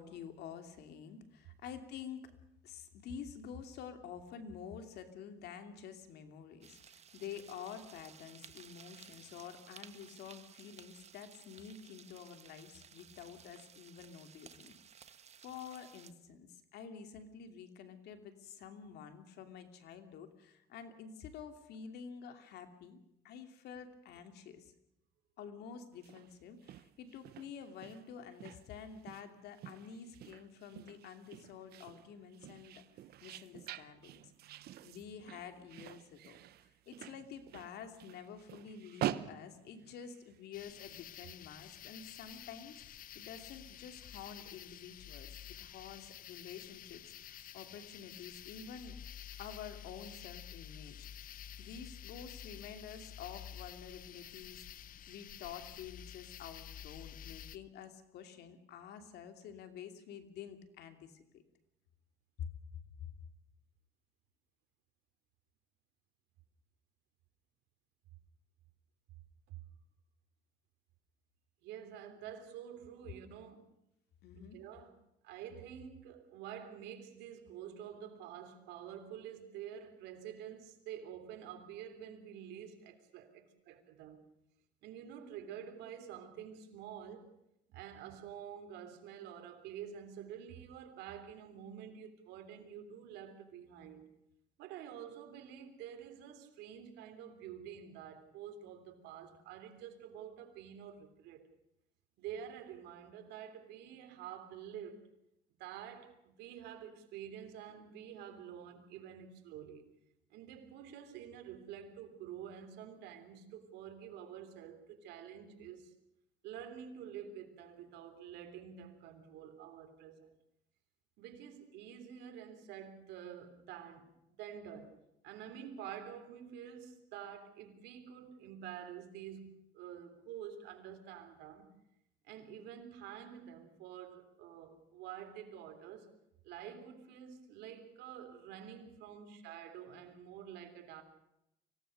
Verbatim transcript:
you are saying. I think s- these ghosts are often more subtle than just memories. They are patterns, emotions, or unresolved feelings that sneak into our lives without us even noticing. For instance, I recently reconnected with someone from my childhood, and instead of feeling happy, I felt anxious, almost defensive. It took me a while to understand that the unease came from the unresolved arguments and misunderstandings we had years ago. It's like the past never fully leaves us, it just wears a different mask, and sometimes it doesn't just haunt individuals, it haunts relationships, opportunities, even our own self image. These ghosts remind us of vulnerabilities we thought we'd just outgrown, making us question ourselves in a ways we didn't anticipate. Yes, and that's so true, you know. Mm-hmm. Yeah, I think what makes these ghosts of the past powerful is their presence. They often appear when we least expect, expect them. And you know, triggered by something small, and a song, a smell, or a place, and suddenly you are back in a moment you thought and you do left behind. But I also believe there is a strange kind of beauty in that. Ghosts of the past aren't just about a pain or regret, they are a reminder that we have lived, that we have experienced, and we have learned, even if slowly. And they push us in a reflect to grow and sometimes to forgive ourselves. To challenge is learning to live with them without letting them control our present, which is easier and said the, than than done. And I mean, part of me feels that if we could embrace these uh, ghosts, understand them, and even thank them for uh, what they taught us, life would feel like a running from shadow and more like a dance.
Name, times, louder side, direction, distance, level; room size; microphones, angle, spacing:
voice 1, 0.0-2.3 2.6-14.8 15.4-23.0 23.2-24.7 25.4-32.9 33.2-34.2 34.8-47.1 47.5-49.0 49.4-51.1 51.6-54.6 55.1-61.4 62.4-62.5 63.0-63.1 74.2-74.6, left 7 dB, 75° left, 2.8 m, -49 dB
sound 1, 6.6-16.1, right 7 dB, 40° right, 1.3 m, -57 dB
sound 2, 25.9-40.4, right 12 dB, 70° right, 0.9 m, -46 dB
sound 3, 40.5-57.6, left 10 dB, 55° left, 0.9 m, -50 dB
voice 2, 71.6-73.7 74.5-74.9 75.2-84.2 84.8-87.3 87.7-94.1 94.6-101.5 102.2-105.0 105.6-109.9 110.3-115.9 116.4-120.3 121.2-124.9 125.2-131.7 132.3-136.1 136.4-141.0, right 9 dB, 90° right, 3.3 m, -48 dB
25.0 x 17.5 x 6.6 m
cardioid pair, 110°, 17 cm